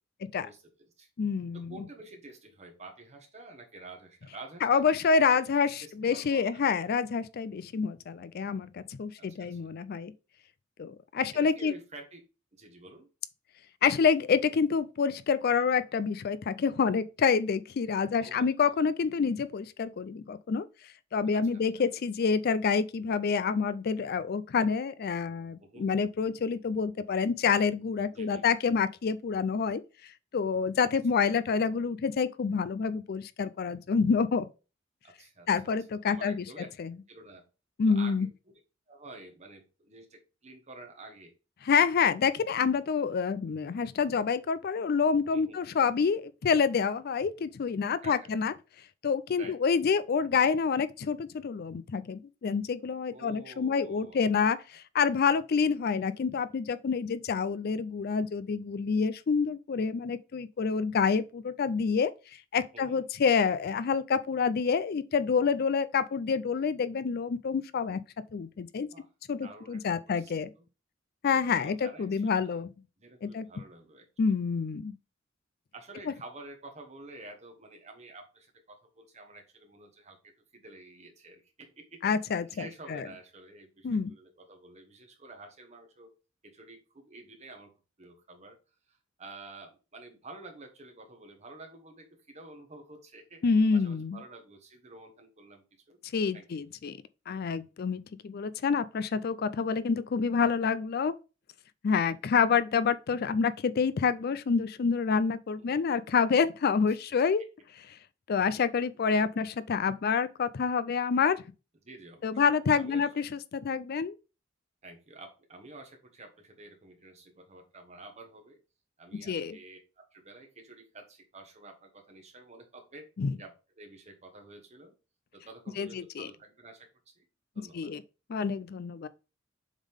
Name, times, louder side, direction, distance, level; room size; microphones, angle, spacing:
voice 1, 0.4-1.1 1.5-5.0 5.3-5.4 5.8-6.6 9.2-9.6 11.3-12.2 12.5-13.1 18.2-18.7 21.3-21.9 25.6-25.9 28.1-28.5 31.2-31.4 35.0-35.5 36.0-36.7 37.1-37.5 37.8-38.6 38.9-41.3 45.3-45.6 48.0-48.3 49.4-49.6 53.1-54.2 54.7-54.8 62.7-63.0 68.9-70.6 71.6-72.6 73.0-74.3 75.7-82.1 82.4-86.1 86.4-87.7 88.0-88.6 88.9-93.4 93.7-96.0 96.3-96.6 102.0-102.2 105.6-105.7 106.9-107.0 107.2-107.3 109.0-109.2 111.8-112.4 112.8-113.1 114.8-118.6 119.0-124.9 125.3-127.2 127.5-127.9, right 2 dB, 35° right, 1.4 m, -50 dB
voice 2, 1.2-1.7 4.6-10.1 10.8-11.7 13.8-20.7 21.1-29.8 30.3-34.5 35.5-36.5 36.8-36.9 37.8-38.3 41.6-48.5 49.0-62.1 62.5-68.0 68.3-68.9 69.3-70.5 71.2-72.7 73.2-73.5 74.2-74.9 82.0-83.1 83.8-84.1 93.4-94.2 96.1-97.0 97.3-101.1 101.8-107.4 108.3-111.4 112.2-114.1 119.3-119.6 123.2-123.4 125.8-126.3 127.7-128.0 128.3-129.1, left 5 dB, 50° left, 0.4 m, -27 dB
7.2 x 3.7 x 3.5 m
head